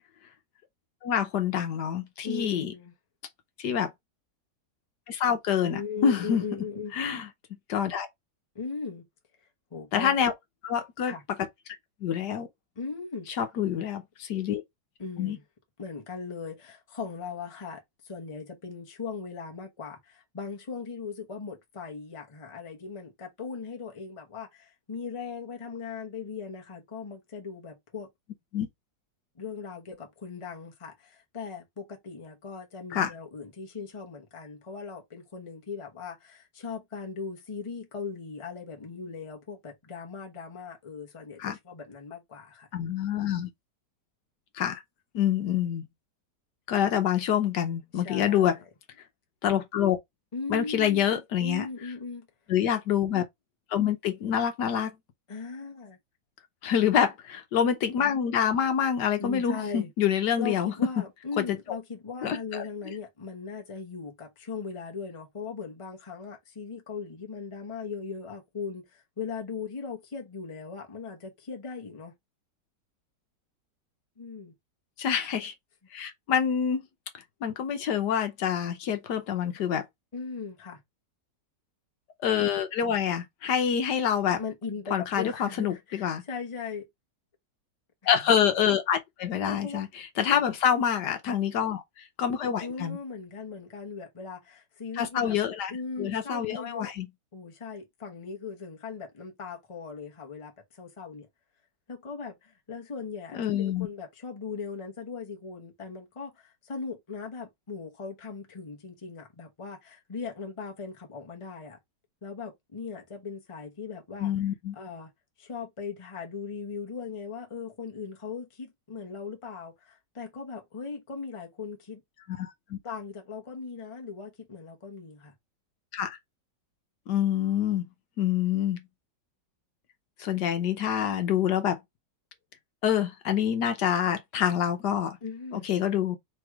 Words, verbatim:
เรื่องราวคนดังเนาะ ทอืี่ ม ที่แบบ ไม่เศร้าเกินอือะ ม อือ ๆ ๆ ๆ ก็ได้ อืม โอ้โฮ แต่ก็ ถ้าแนว ก็ ก็ค่ะ ปกติ จะดูอยู่แล้ว อืม ชอบดูอยู่แล้วซีรีส์อืม พวกนี้ เหมือนกันเลย ของเราอะค่ะ ส่วนใหญ่จะเป็นช่วงเวลามากกว่า บางช่วงที่รู้สึกว่าหมดไฟ อยากหาอะไรที่มันกระตุ้นให้ตัวเองแบบว่ามีแรงไปทำงาน ไปเรียนน่ะค่ะ ก็มักจะดูแบบพวก อือฮึ เรื่องราวเกี่ยวกับคนดังค่ะ แต่ปกติเนี่ยก็จะมีค่แนะ วอื่นที่ชื่นชอบเหมือนกัน เพราะว่าเราเป็นคนหนึ่งที่แบบว่าชอบการดูซีรีส์เกาหลี อะไรแบบนี้อยู่แล้ว พวกแบบ drama – เออ ส่วนใหญ่คจะ่ะ ชอบแบบนั้นมากกว่าค่ะ อา ค่ะ อืม ๆ ก็แล้วแต่บางช่วงเหมือนกัน บาใงชทีก็ดูแบบ่ ตลก อืๆ ไม่ต้องคิดอะไรเยม อะ อะไรอืเงี้ย ม ๆ ๆ หรืออยากดูแบบโรแมนติกน่ารัก ๆ อา หรือแบบโรแมนติกมั่ง drama มั่ง อะไรอืม ก็ไม่รูใ้ ช่ อยู่ในเรื่องเดียว เราคิดว่า อืม เรากว่าจะจบ คิดว่าทั้งนี้ทั้งนั้นเนี่ย มันน่าจะอยู่กับช่วงเวลาด้วยเนาะ เพราะว่าเหมือนบางครั้งอะ ซีรีส์เกาหลีที่มัน drama เยอะ ๆ อะคุณ เวลาดูที่เราเครียดอยู่แล้วอะ มันอาจจะเครียดได้อีกเนาะ อืม ใช่ มัน มันก็ไม่เชิงว่าจะเครียดเพิ่ม แต่มันคือแบบ อืม ค่ะ เออ เรียกว่าไรอะ ให้ ให้เราแบบมันอินไผป่อนคลายดกับเนื้อ้วยความสนุกดีกว่า ใช่ ๆ เออ ๆ อาจจะเป็นไปได้ ใช่ แต่ถ้าแบบเศร้ามากอะ ทางนี้ก็ ก็ไม่ค่อยไหวเอเหมือนกัน อ เหมือนกัน ๆ แบบเวลาซีรถ้ีาส์เทศีร้าแบบ เยอะนะ อืม เออ ถ้าเศร้เศร้าาเยอะไม่ไยหว อะ ๆ โอ้ ใช่ ฝั่งนี้คือถึงขั้นแบบน้ำตาคลอเลยค่ะ เวลาแบบเศร้า ๆ เนี่ย แล้วก็แบบ แล้วส่วนใหญ่อะจะเป็นคนเออ แบบชอบดูแนวนั้นเสียด้วยสิคุณ แต่มันก็สนุกนะ แบบ โอ้โฮ เขาทำถึงจริง ๆ อะ แบบว่าเรียกน้ำตาแฟนคลับออกมาได้อะ แล้วแบบเนี่ยจะเป็นสายที่แบบว่อา ืม เอ่อ ชอบไปหาดูรีวิวด้วยไงว่า เออ คนอื่นเขาคิดเหมือนเราหรือเปล่า แต่ก็แบบ เฮ้ย ก็มีหลายคนคิดอา ต่างจากเราก็มีนะ หรือว่าคิดเหมือนเราก็มีค่ะ ค่ะ อืม อืม ส่วนใหญ่นี่ถ้าดูแล้วแบบ เออ อันนี้น่าจะทางเรา ก็อืโอเค ม ก็ดู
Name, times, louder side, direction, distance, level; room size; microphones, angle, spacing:
voice 1, 1.0-2.7 3.6-3.9 5.1-6.4 6.9-7.3 7.7-8.1 9.9-10.3 10.6-11.1 11.7-12.5 13.4-14.6 15.2-15.4 28.5-28.7 32.9-33.1 41.4-41.6 42.7-43.5 44.5-44.8 45.1-45.8 46.7-48.6 49.4-50.0 50.5-51.7 52.5-53.2 53.7-54.9 56.6-60.7 61.4-61.5 62.2-62.9 75.0-75.5 75.9-76.9 77.4-79.8 82.2-84.4 84.9-86.2 88.1-93.0 94.9-95.7 96.0-97.1 103.3-103.9 114.2-114.7 122.3-122.8 125.9-126.2 127.1-127.9 128.2-128.8 130.2-131.8 132.8-135.2 135.5-136.2, left 9 dB, 75° left, 1.4 m, -26 dB
voice 2, 2.2-2.9 5.6-6.9 8.5-9.1 9.7-10.2 11.0-11.2 12.8-13.3 15.0-15.4 15.8-28.1 29.4-42.7 47.9-48.7 50.3-52.3 55.3-56.0 59.2-59.9 60.4-72.2 74.2-74.6 80.1-80.8 84.4-86.8 88.0-88.2 89.4-89.9 90.1-90.4 92.6-95.4 95.7-96.9 97.3-101.3 101.9-111.8 112.2-114.5 114.7-115.1 115.4-122.0 122.8-125.3 135.2-135.7, left 5 dB, 20° left, 0.9 m, -39 dB
3.5 x 3.1 x 4.7 m
omnidirectional pair, 1.9 m